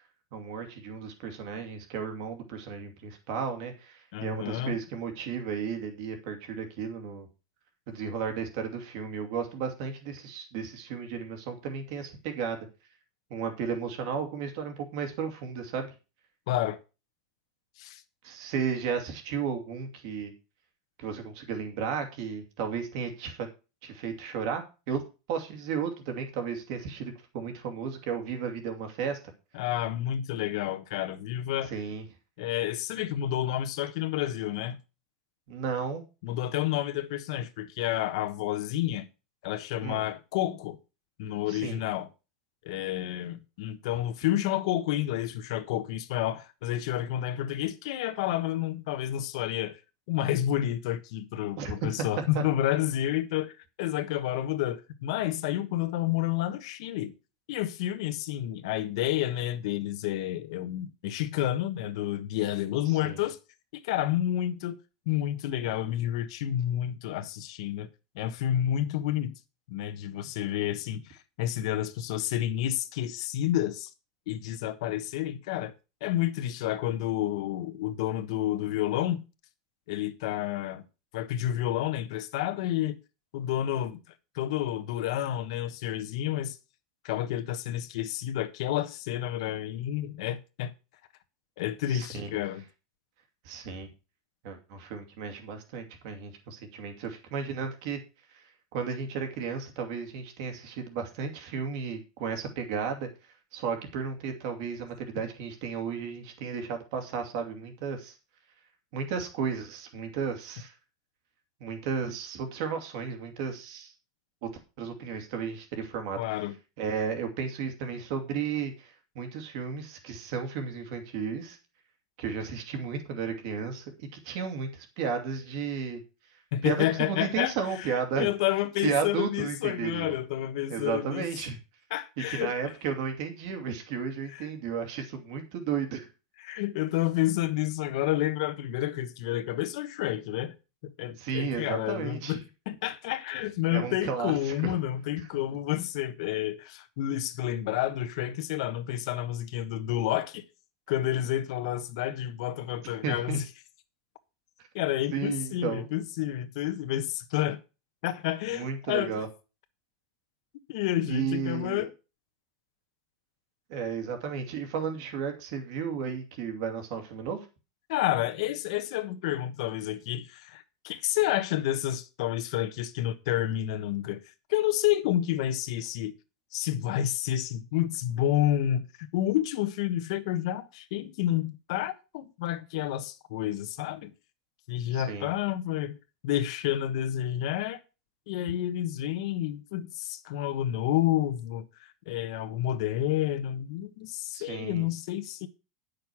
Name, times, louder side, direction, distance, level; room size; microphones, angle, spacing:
voice 1, 0.3-7.3 7.9-12.7 13.3-15.9 18.2-20.3 21.0-23.5 23.8-25.0 25.3-29.2 31.7-32.0 35.5-36.0 39.8-40.1 41.5-41.8 51.6-51.7 52.3-52.4 62.9-63.2 91.9-92.3 93.4-93.9 94.4-98.0 98.3-103.1 103.5-108.2 108.9-110.7 111.6-113.9 114.4-114.5 114.8-116.2 116.8-121.6 122.2-126.0 126.6-128.3 128.8-130.2 130.7-131.6 132.3-136.1 141.2-142.4 143.7-144.7 153.0-153.4 155.1-155.9 158.5-159.3 161.1-161.8 163.7-167.5 184.9-185.3 194.3-194.9, right 6 dB, 50° right, 2.5 m, -34 dB
voice 2, 4.1-4.7 16.5-16.8 17.8-18.0 29.5-31.7 32.4-34.8 36.2-39.1 39.4-40.8 41.2-42.1 42.6-49.8 50.1-53.5 53.8-57.1 57.5-63.4 63.7-64.8 65.1-67.9 68.1-69.3 69.7-73.9 74.3-75.7 76.0-79.2 79.9-80.8 81.1-83.0 83.3-84.0 84.3-86.6 87.0-90.7 91.6-92.6 116.2-116.5 126.5-131.3 131.9-132.7 134.3-134.4 136.4-140.5 140.8-142.4 142.6-150.4 150.9-153.4 154.7-157.6 158.0-159.1 160.7-161.9 167.9-174.2 174.5-176.1 176.5-184.1 184.7-186.0 186.2-187.8 188.3-195.5, left 13 dB, 60° left, 1.3 m, -30 dB
10.5 x 6.6 x 6.1 m
supercardioid pair, 165°, 3 cm